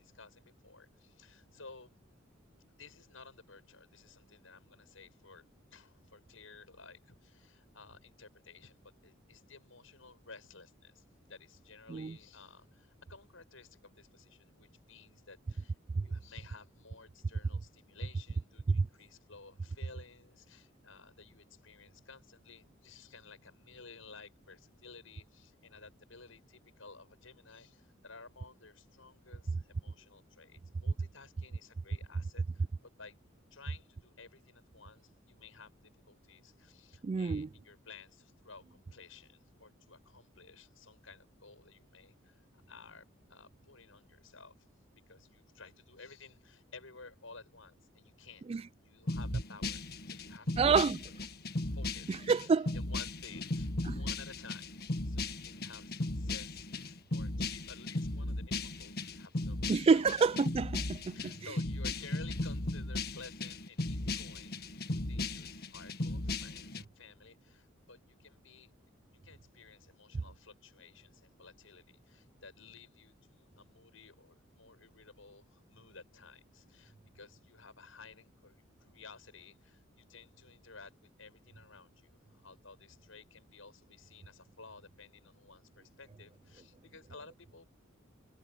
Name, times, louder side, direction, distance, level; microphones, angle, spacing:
voice 1, 0.0-1.9 2.7-5.4 5.7-33.2 33.5-42.4 42.7-44.5 44.9-48.5 48.7-49.8 50.1-51.1 51.6-60.1 61.1-64.6 64.9-68.7 69.1-87.6, left 4 dB, 90° left, 7.4 m, -55 dB
voice 2, 37.0-37.5 48.5-48.6 50.6-51.0 52.1-52.7 53.9-54.0 59.7-61.2, right 5 dB, 30° right, 0.3 m, -28 dB
sound 1, 49.1-66.8, left 2 dB, 55° left, 1.6 m, -37 dB
head